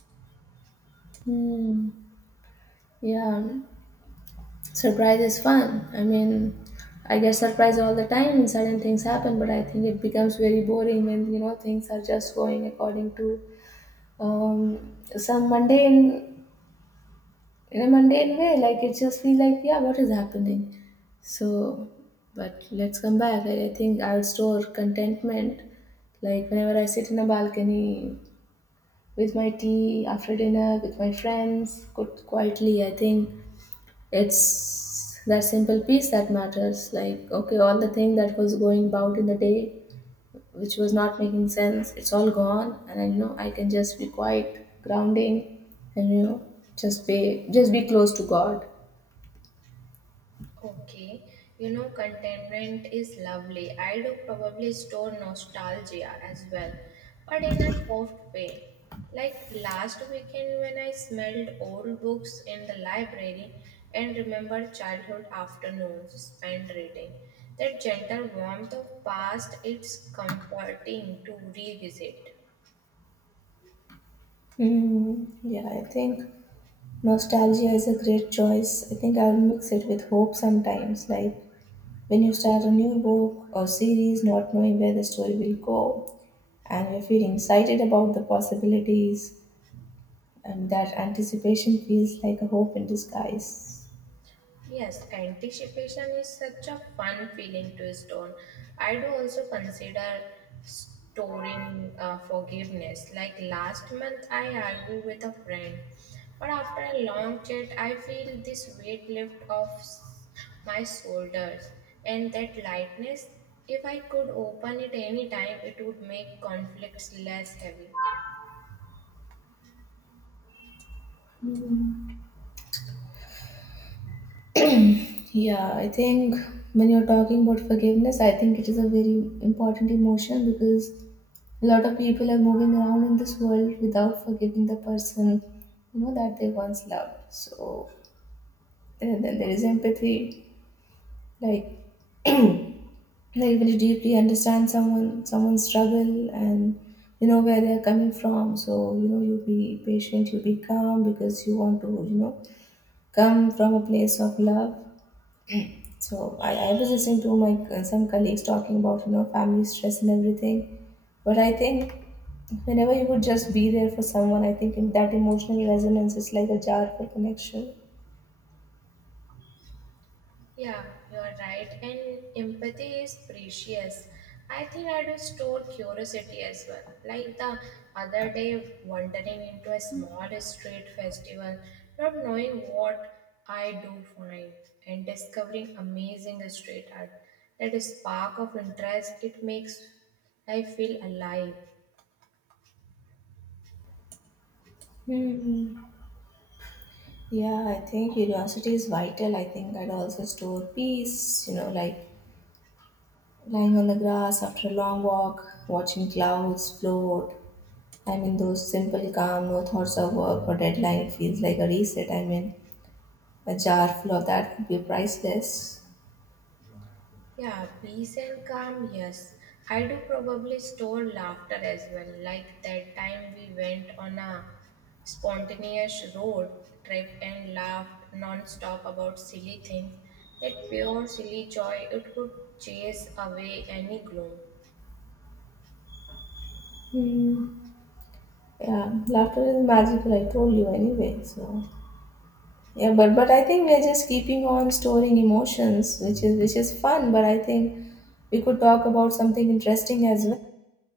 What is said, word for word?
Hmm. Yeah, surprise is fun. I mean, I get surprised all the time when certain things happen, but I think it becomes very boring when you know things are just going according to um, some mundane in a mundane way. Like it just feels like, yeah, what is happening? So, but let's come back. I, I think I'll store contentment. Like whenever I sit in a balcony with my tea after dinner with my friends, good quietly, I think it's that simple peace that matters. Like, okay, all the thing that was going about in the day, which was not making sense, it's all gone, and I know I can just be quiet, grounding, and you know, just be just be close to God. Okay, you know, contentment is lovely. I do probably store nostalgia as well, but in a soft way. Like last weekend when I smelled old books in the library and remembered childhood afternoons spent reading. That gentle warmth of past, it's comforting to revisit. Mm, yeah, I think nostalgia is a great choice. I think I'll mix it with hope sometimes. Like when you start a new book or series, not knowing where the story will go, and you're feeling excited about the possibilities, and that anticipation feels like a hope in disguise. Yes, anticipation is such a fun feeling to store. I do also consider storing uh, forgiveness. Like last month, I argued with a friend, but after a long chat, I feel this weight lift off s- my shoulders, and that lightness. If I could open it anytime, it would make conflicts less heavy. Yeah, I think when you're talking about forgiveness, I think it is a very important emotion because a lot of people are moving around in this world without forgiving the person you know that they once loved. So then, then there is empathy, like like when you deeply understand someone someone's struggle and you know where they're coming from. So you know you be patient, you be calm because you want to you know come from a place of love. So I, I was listening to my uh, some colleagues talking about you know family stress and everything, but I think whenever you would just be there for someone, I think in that emotional resonance is like a jar for connection. Yeah, you're right. And empathy is precious. I think I do store curiosity as well. Like the other day, wandering into a small street festival, not knowing what I do find, and discovering amazing street art. That spark of interest, it makes life feel alive. Hmm. Yeah, I think curiosity is vital. I think I'd also store peace, you know, like lying on the grass after a long walk, watching clouds float. I mean, those simple, calm, no thoughts of work or deadline, it feels like a reset. I mean, a jar full of that would be priceless. Yeah, peace and calm, yes. I do probably store laughter as well, like that time we went on a spontaneous road trip and laughed non-stop about silly things. That pure silly joy, it could chase away any gloom. Hmm. Yeah, laughter is magical, I told you anyway. So, yeah, but but I think we're just keeping on storing emotions, which is which is fun. But I think we could talk about something interesting as well.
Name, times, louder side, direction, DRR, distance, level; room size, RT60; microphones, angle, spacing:
voice 1, 1.3-1.9 3.0-3.6 4.6-13.8 14.2-16.3 17.7-20.7 21.2-21.9 22.3-25.6 26.2-28.2 29.2-33.3 34.1-39.7 40.5-44.5 44.8-45.4 46.0-46.4 46.8-48.7 57.5-57.7 74.6-76.3 77.0-81.3 82.1-86.0 86.6-89.3 90.4-93.8 101.3-101.7 106.6-106.8 117.9-118.6 120.5-120.8 121.4-122.0 122.7-122.8 123.2-123.9 124.5-130.9 131.6-135.4 135.9-137.9 139.0-140.4 141.4-141.7 142.2-142.7 143.3-146.8 147.2-152.4 153.1-154.8 155.5-155.7 156.0-160.7 161.3-162.0 162.5-167.7 179.9-180.0 195.1-195.7 196.6-196.8 197.3-202.0 203.5-207.3 208.1-212.5 213.5-215.8 230.4-230.5 236.0-237.6 238.6-241.7 242.7-247.8 248.3-250.3, right 1 dB, 5° left, 5 dB, 1.2 m, -23 dB
voice 2, 50.3-58.6 59.1-72.2 76.8-77.1 78.9-79.0 81.8-82.2 86.7-86.8 89.7-89.9 93.7-100.2 100.5-111.7 112.0-113.2 113.7-117.9 122.7-123.1 123.4-124.3 169.3-169.4 170.6-183.0 183.5-184.6 184.9-187.1 187.6-189.9 190.5-191.6 205.6-205.8 217.4-224.4 225.1-226.5 226.8-227.9 228.1-232.3 232.6-234.4 238.6-238.7, right 11 dB, 75° right, 3 dB, 2.1 m, -34 dB
25.0 x 21.0 x 2.6 m, 0.91 s
supercardioid pair, 90°, 50 cm